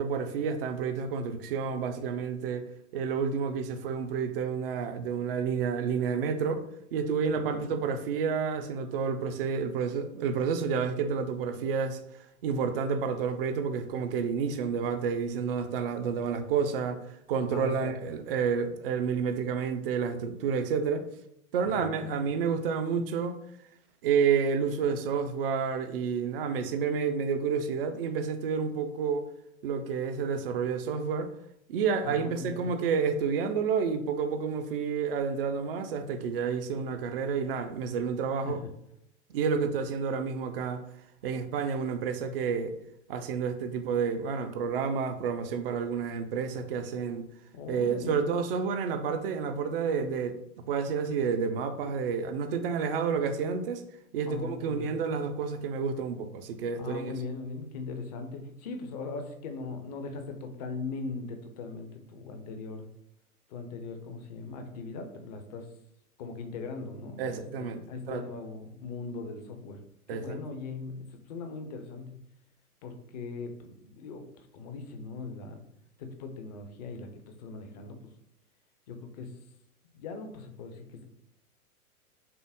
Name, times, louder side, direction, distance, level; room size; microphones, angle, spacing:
voice 1, 0.0-12.0 12.4-21.1 21.5-23.4 24.0-29.3 29.6-31.3 31.7-38.6 39.3-40.8 41.2-42.7 43.1-47.3 47.7-50.4 50.7-53.8 54.1-57.2 67.2-67.8 68.1-68.2 70.1-70.4, right 6 dB, 40° right, 0.5 m, -30 dB
voice 2, 17.5-17.9 21.6-21.9 32.0-32.7 38.4-38.7 47.5-48.2 51.8-51.9 54.3-54.9 56.7-62.9 63.5-65.7 66.2-69.8 70.1-72.2 72.8-75.6 76.0-78.1 78.9-79.4 79.9-81.1, left 4 dB, 30° left, 0.5 m, -40 dB
5.8 x 2.0 x 3.5 m
figure-of-eight pair, 110°, 46 cm